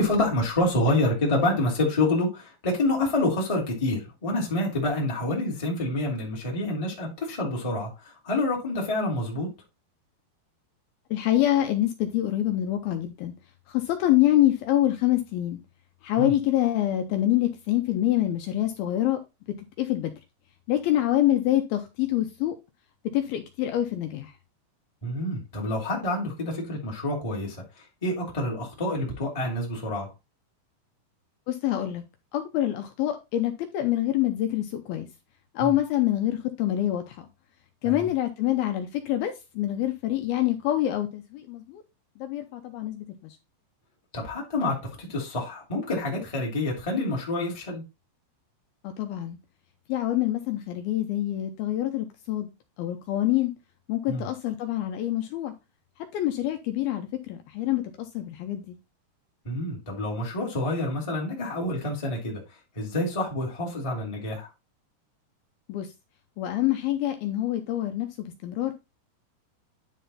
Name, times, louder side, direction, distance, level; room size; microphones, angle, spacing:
voice 1, 0.0-9.5 16.2-16.3 25.0-30.1 35.6-35.7 37.8-38.1 44.1-47.8 54.1-54.3 59.4-62.4 62.7-64.5, left 2 dB, 15° left, 1.4 m, -27 dB
voice 2, 11.1-13.3 13.7-15.6 16.0-19.2 19.8-20.1 20.7-22.5 23.1-24.3 31.5-32.0 32.3-35.1 35.6-37.3 37.8-41.8 42.2-43.4 48.8-49.4 49.9-52.5 52.8-53.5 53.9-55.5 56.1-58.8 65.7-65.9 66.4-68.7, left 13 dB, 80° left, 2.3 m, -26 dB
10.0 x 3.8 x 4.1 m
omnidirectional pair, 4.7 m